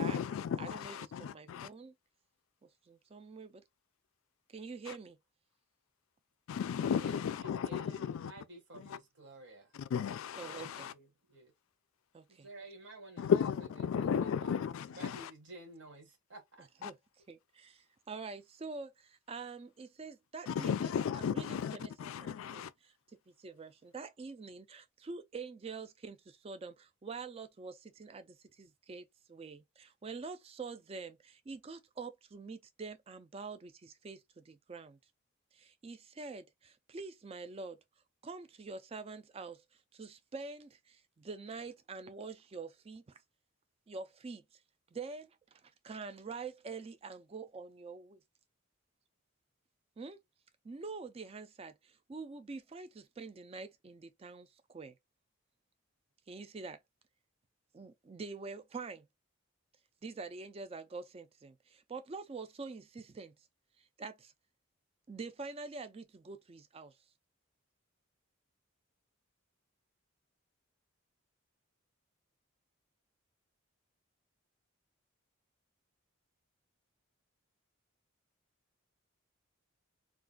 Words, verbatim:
I, I don't know if it's from my phone or from somewhere, but can you hear me? It might be from Miss Gloria. Oh, okay. Yeah. Okay. Sarah, you might want to listen to the Jane noise. Okay. All right. So um, it says that I'm reading Genesis T P T version. That evening, two angels came to Sodom while Lot was sitting at the city's gateway. When Lot saw them, he got up to meet them and bowed with his face to the ground. He said, "Please, my Lord, come to your servant's house to spend the night and wash your feet, your feet. Then can rise early and go on your way." Hmm? "No," they answered. "We will be fine to spend the night in the town square." Can you see that? They were fine. These are the angels that God sent to them. But Lot was so insistent that they finally agreed to go to his house.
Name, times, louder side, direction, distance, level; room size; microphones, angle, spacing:
voice 1, 0.0-1.7 4.9-5.0 6.5-8.3 8.7-9.0 9.7-10.9 13.2-15.3 16.8-16.9 20.5-22.7, left 7 dB, 70° left, 0.3 m, -34 dB
voice 2, 0.6-1.9 2.9-3.6 4.5-5.2 10.4-10.9 12.1-12.5 16.8-17.0 17.3-21.9 22.2-22.9 23.3-35.0 35.5-37.8 38.2-43.2 43.9-44.6 44.9-48.2 50.0-50.2 50.6-55.0 56.3-56.8 57.7-59.1 60.0-63.3 63.8-64.3 65.1-67.0, right 4 dB, 25° right, 0.3 m, -46 dB
voice 3, 7.0-9.7 10.5-11.5 12.3-13.3 13.8-14.6 14.9-16.7, right 2 dB, 55° right, 1.0 m, -53 dB
2.4 x 2.3 x 3.6 m
head